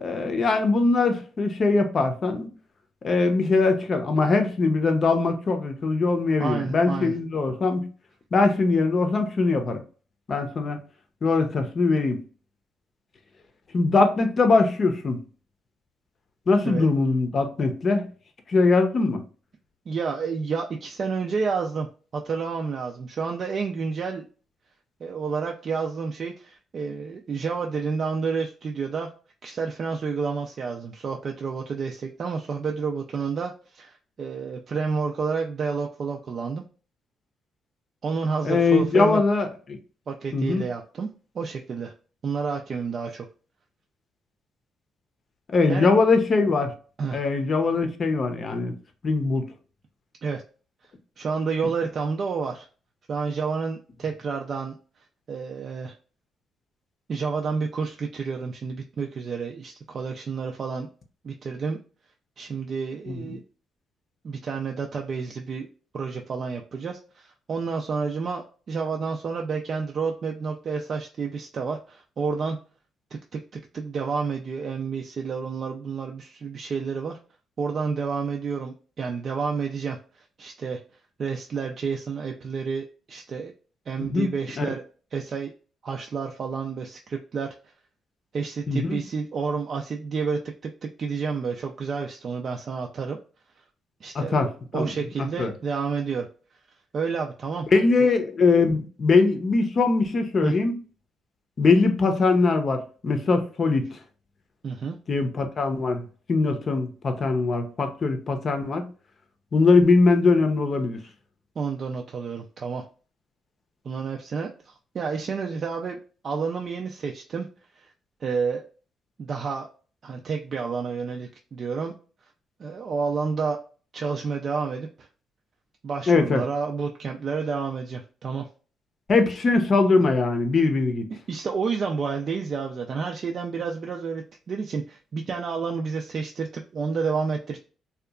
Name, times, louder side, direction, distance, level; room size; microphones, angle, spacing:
voice 1, 0.0-2.5 3.0-7.9 8.3-9.8 10.3-10.8 11.2-12.2 13.7-15.2 16.5-18.1 18.5-19.2 38.4-39.8 40.3-40.6 45.5-46.7 47.1-48.7 49.0-49.5 63.1-63.4 84.1-84.3 84.6-84.7 88.7-89.0 94.1-94.5 94.7-94.9 95.4-95.5 97.7-100.8 101.6-104.0 105.1-106.0 106.3-108.9 109.5-111.0 126.1-126.4 129.1-131.1, left 3 dB, 45° left, 0.6 m, -21 dB
voice 2, 6.4-7.1 16.6-16.9 19.9-21.9 22.1-24.3 25.0-29.1 29.4-36.6 38.0-39.2 40.1-41.1 41.3-41.9 42.2-43.3 45.7-45.9 47.0-47.2 50.2-50.4 51.2-52.7 53.1-54.8 55.3-55.9 57.1-60.9 61.2-61.8 62.4-63.4 64.2-65.7 65.9-68.4 68.7-72.6 73.3-73.4 73.7-77.2 77.6-80.0 80.4-80.8 81.2-83.5 83.9-84.8 85.1-85.5 85.8-87.5 88.3-90.4 90.8-93.2 94.0-96.3 96.9-97.7 98.0-98.1 100.4-100.6 104.6-105.0 111.6-112.8 113.8-116.0 116.2-117.5 117.7-117.9 118.2-118.6 119.2-119.7 120.0-121.9 122.6-123.6 123.9-125.1 125.8-128.5 131.3-137.6, right 5 dB, 50° right, 0.4 m, -30 dB
2.8 x 2.3 x 2.3 m
cardioid pair, 90°, 0 cm